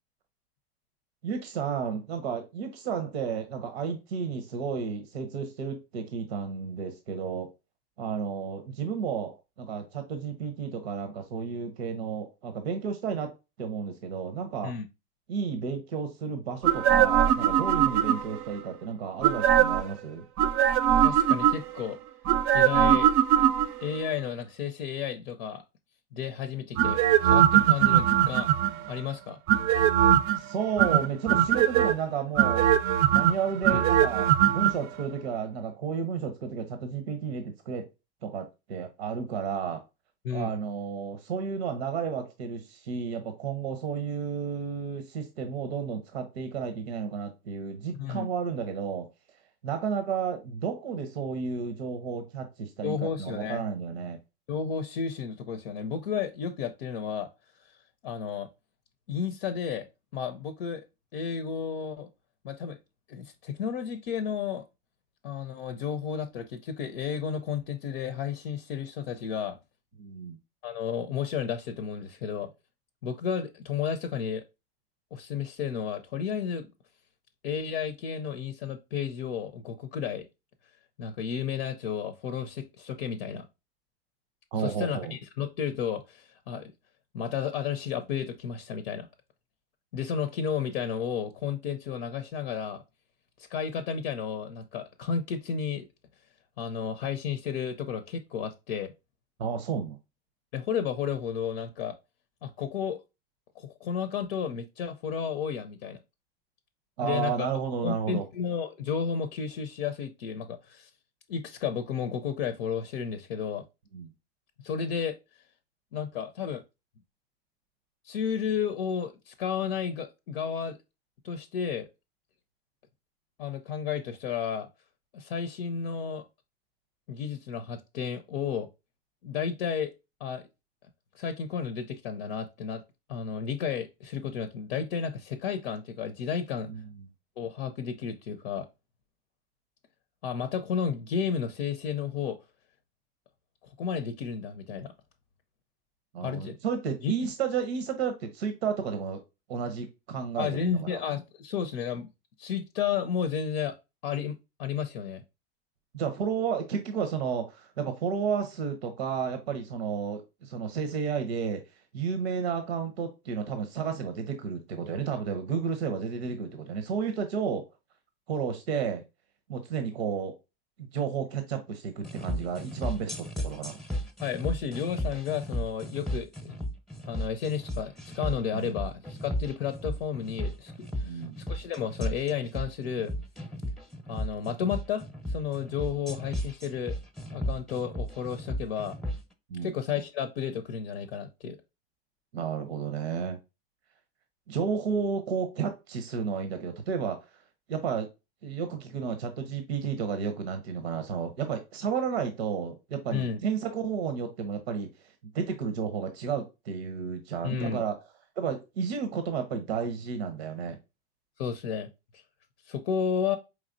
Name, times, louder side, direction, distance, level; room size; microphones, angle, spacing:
voice 1, 1.2-7.5 8.0-14.8 15.3-20.2 30.3-32.7 33.1-37.9 38.2-39.8 40.3-49.1 49.6-54.2 70.0-70.4 84.5-85.1 99.4-100.0 107.0-108.2 113.9-114.1 136.7-137.1 146.1-149.2 149.5-151.0 155.9-161.6 161.9-167.7 168.3-169.0 169.5-170.3 170.8-173.8 178.5-178.7 181.0-181.4 189.5-189.7 192.3-193.4 194.5-197.2 197.7-198.1 198.4-204.9 205.3-208.0 208.4-210.8, right 6 dB, 85° right, 0.7 m, -32 dB
sound 1, 16.6-18.5 19.2-19.9 20.4-21.8 22.3-24.0 26.8-28.9 29.5-30.4 30.8-31.9 32.4-34.7 35.0-35.1, right 10 dB, 45° right, 0.5 m, -21 dB
voice 2, 21.0-22.0 22.5-23.2 23.8-25.6 26.1-28.5 28.9-29.4 33.7-33.8 40.2-40.5 48.0-48.3 52.8-53.6 54.5-57.3 58.0-58.5 59.1-59.9 60.1-60.8 61.1-62.1 62.4-62.8 63.1-64.6 65.2-69.6 70.6-72.5 73.0-74.4 75.1-76.7 77.4-80.3 81.0-83.5 84.6-86.7 87.1-89.1 89.9-92.8 93.4-95.9 96.6-98.9 100.5-101.9 102.4-103.0 103.6-106.0 107.0-107.5 107.8-110.9 111.3-113.6 114.6-115.2 115.9-116.6 118.0-120.8 121.2-121.9 123.4-124.7 125.1-126.2 127.1-128.7 129.2-129.9 130.2-130.4 131.1-132.8 133.1-136.7 137.4-138.7 140.2-142.4 143.8-144.9 146.2-146.6 147.0-147.1 150.4-152.1 152.4-153.7 154.0-155.2 174.2-176.6 177.1-183.1 184.1-187.0 187.3-188.9 189.6-191.6 203.1-203.4 207.4-207.8 211.4-211.9 212.1-212.2 212.7-213.4, left 7 dB, 75° left, 0.6 m, -32 dB
sound 2, 172.0-189.2, equal, ahead, 0.7 m, -34 dB
4.8 x 3.1 x 2.5 m
hypercardioid pair, 90°, 31 cm